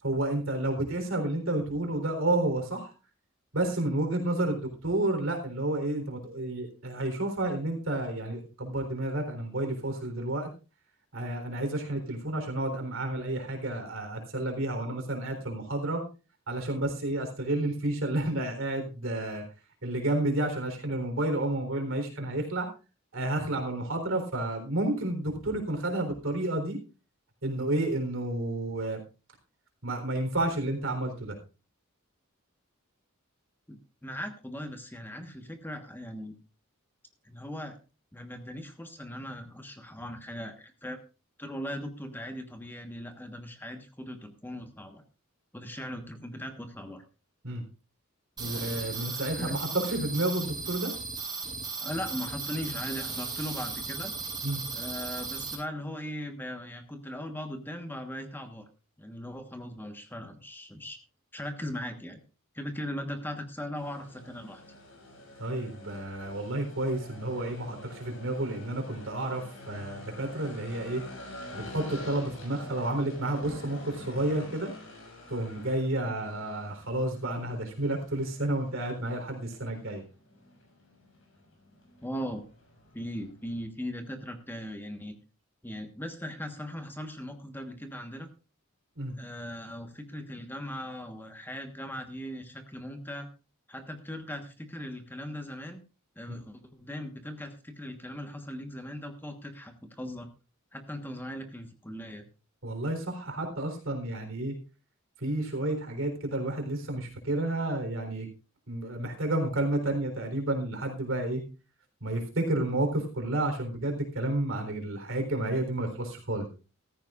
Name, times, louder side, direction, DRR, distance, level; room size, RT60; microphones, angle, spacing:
voice 1, 0.0-2.9 3.5-10.5 11.1-16.0 16.5-19.4 19.8-22.7 23.1-26.8 27.4-29.0 29.8-31.4 47.4-47.6 48.4-50.9 54.4-54.6 65.4-71.0 71.5-74.7 75.3-80.0 89.0-89.1 96.3-96.4 102.6-104.5 105.2-108.3 108.7-111.4 112.0-116.5, right 1 dB, 65° right, 5 dB, 3.8 m, -30 dB
voice 2, 33.7-36.3 37.2-37.8 38.1-41.0 41.4-45.0 45.5-47.0 48.4-49.6 51.8-54.1 54.7-58.6 59.0-61.0 61.3-62.2 62.5-64.8 76.1-76.2 82.0-82.4 82.9-85.2 85.6-88.3 89.1-93.3 93.7-95.8 96.2-100.3 100.7-102.2, equal, 10° left, 6 dB, 1.3 m, -39 dB
sound 1, 48.4-55.5, right 4 dB, 20° right, 4.7 m, -36 dB
sound 2, 63.8-83.6, left 1 dB, 65° left, 6.9 m, -47 dB
15.0 x 14.0 x 2.5 m, 0.32 s
head